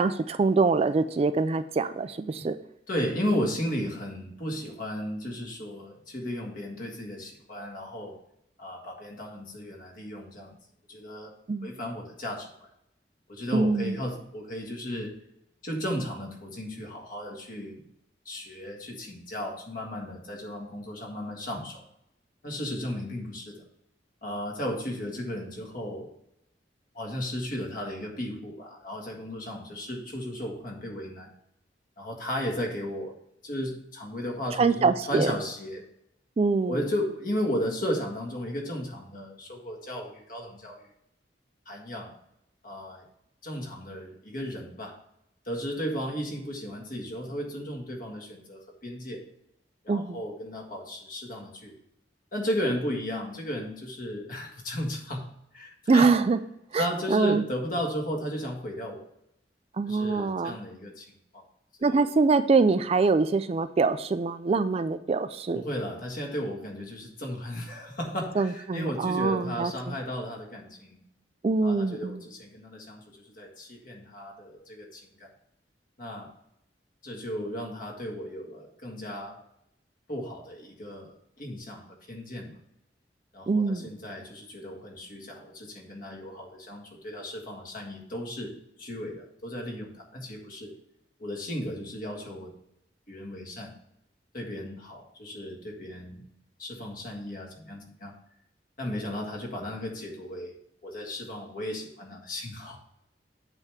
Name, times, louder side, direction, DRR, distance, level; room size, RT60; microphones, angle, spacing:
voice 1, 0.0-2.6 11.5-11.7 13.5-13.9 34.6-35.3 36.4-36.8 49.9-50.2 55.9-56.4 56.7-57.4 59.8-60.5 61.8-65.6 68.4-70.0 71.4-72.2 83.5-83.9, right 4 dB, 35° right, 11 dB, 0.3 m, -24 dB
voice 2, 2.9-8.2 8.6-10.6 10.9-11.3 11.6-12.7 13.3-15.2 15.6-17.8 18.3-21.8 22.4-23.6 24.2-26.1 26.9-31.3 32.0-33.2 33.4-35.9 36.7-40.8 41.7-42.1 42.6-43.0 43.4-45.0 45.5-49.2 49.8-51.7 52.3-56.1 56.7-59.0 59.9-61.1 61.3-61.4 61.8-62.0 65.5-71.0 71.6-75.3 76.0-76.3 77.0-79.4 80.1-82.6 83.3-90.7 91.2-92.5 93.1-93.7 94.3-96.3 96.6-98.1 98.8-102.8, equal, 50° left, 1 dB, 1.7 m, -35 dB
8.1 x 3.5 x 6.6 m, 0.80 s
head